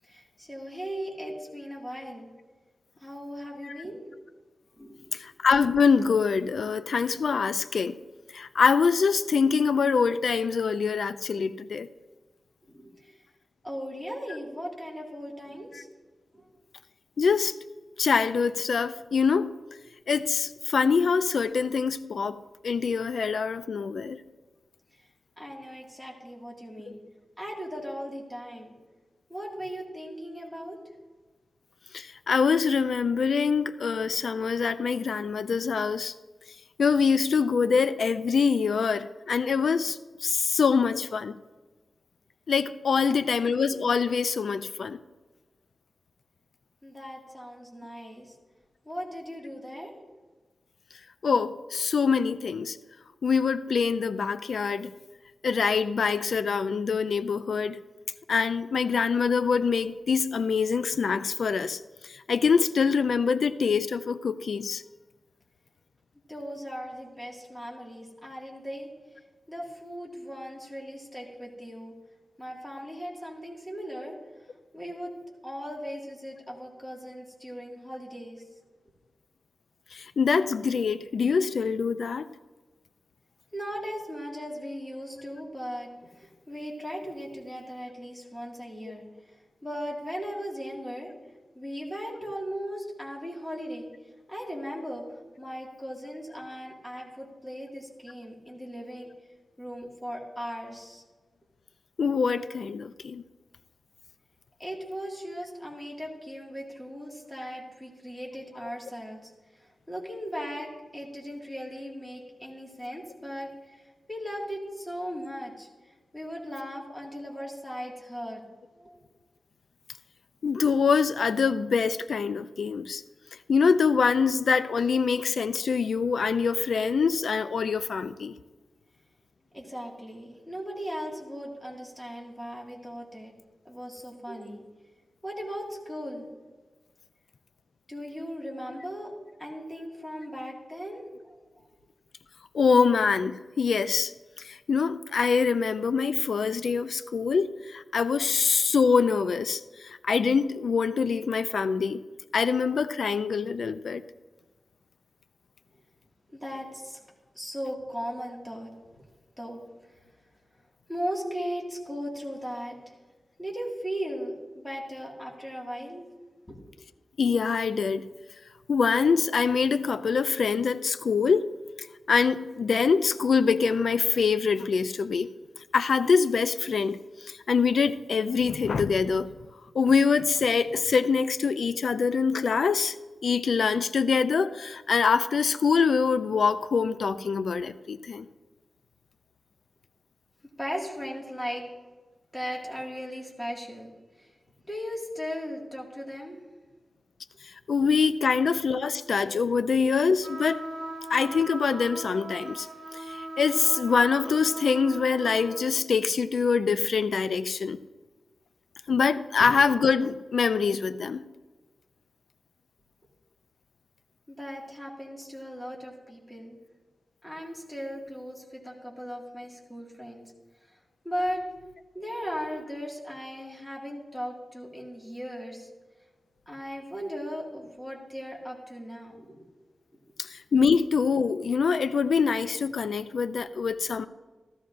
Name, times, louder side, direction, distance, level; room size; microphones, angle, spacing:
voice 1, 0.0-2.3 3.0-4.1 4.8-5.1 12.7-13.2 13.6-15.9 16.3-16.4 25.4-27.0 27.4-28.8 29.3-30.8 43.0-43.2 46.8-48.3 48.9-49.9 66.3-68.9 69.5-71.9 72.4-74.2 74.7-75.1 75.4-78.4 83.5-89.4 89.6-91.1 91.6-93.9 94.3-95.0 95.4-99.1 99.6-101.0 104.6-118.4 118.7-119.0 129.5-133.3 133.7-134.6 135.2-136.3 137.9-139.1 139.4-141.7 156.3-157.0 157.3-158.7 159.4-159.6 160.9-162.9 163.4-166.0 166.5-166.6 190.6-191.6 192.3-194.3 194.7-196.4 198.9-199.1 214.3-216.6 217.2-220.2 221.0-221.4 221.9-225.7 226.5-229.5, equal, 5° left, 2.0 m, -38 dB
voice 2, 5.1-8.0 8.3-11.9 15.7-15.8 17.2-17.6 18.0-19.6 20.1-22.4 22.6-24.2 31.9-36.1 36.8-41.4 42.5-45.0 51.2-52.8 53.2-54.9 55.4-57.8 58.3-61.8 62.1-64.8 79.9-82.3 102.0-103.2 120.4-123.0 123.5-128.3 142.5-144.1 144.4-152.0 152.3-154.0 167.2-168.1 168.7-171.5 172.1-175.3 175.7-177.0 177.2-179.3 179.7-183.0 183.2-188.3 197.4-200.6 201.1-202.7 203.1-207.8 208.9-211.2 230.2-234.1, left 5 dB, 75° left, 0.4 m, -24 dB
sound 1, 200.2-205.7, right 1 dB, 60° right, 2.6 m, -39 dB
16.0 x 13.5 x 2.6 m
wide cardioid pair, 155°, 0 cm